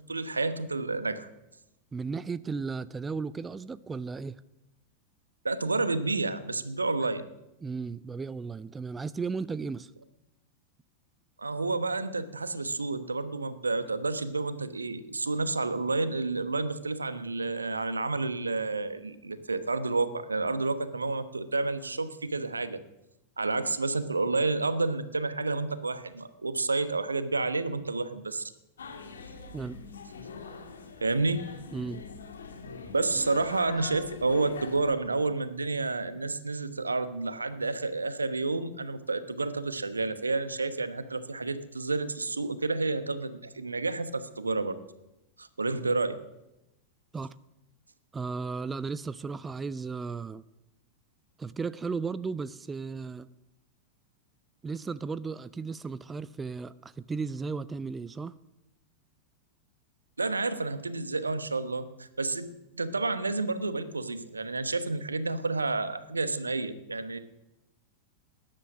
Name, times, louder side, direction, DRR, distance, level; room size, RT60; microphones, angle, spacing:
voice 1, 0.1-1.3 5.4-7.2 11.4-22.8 23.4-28.5 31.0-31.5 32.9-44.8 45.4-46.2 60.2-62.5 62.7-67.2, right 3 dB, 80° right, 12 dB, 1.1 m, -30 dB
voice 2, 1.9-4.4 7.6-9.9 29.5-29.8 31.7-32.1 45.8-45.9 47.1-47.4 48.1-50.4 51.4-53.3 54.6-58.4, right 4 dB, 15° right, 17 dB, 0.5 m, -35 dB
sound 1, 28.8-34.9, left 5 dB, 70° left, 2.3 m, -43 dB
19.5 x 10.5 x 6.3 m, 0.93 s
figure-of-eight pair, 90°, 0 cm